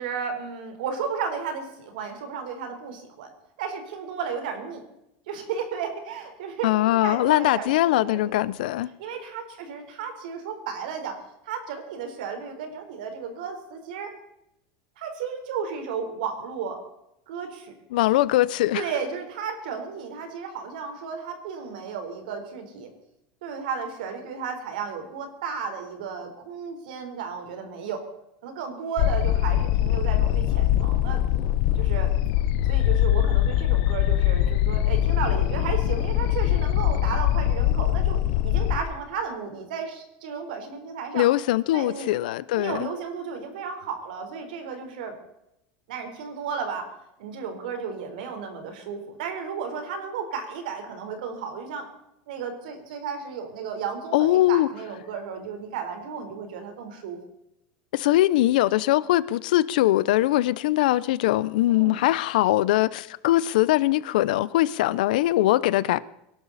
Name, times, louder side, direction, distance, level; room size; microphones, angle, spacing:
voice 1, 0.0-3.3 3.6-4.8 5.3-8.7 9.0-11.2 11.4-14.1 15.0-16.8 17.3-17.7 18.7-22.9 23.4-28.0 28.4-31.2 31.7-32.1 32.7-41.3 41.7-42.2 42.5-45.2 45.9-46.9 47.2-51.9 52.3-57.2 61.7-62.1, right 6 dB, 80° right, 4.2 m, -33 dB
voice 2, 6.6-8.9 17.9-18.8 41.1-42.9 54.1-54.7 57.9-66.0, left 15 dB, 80° left, 0.8 m, -21 dB
sound 1, 29.0-38.8, left 13 dB, 50° left, 1.0 m, -22 dB
23.5 x 12.0 x 4.2 m
supercardioid pair, 175°, 5 cm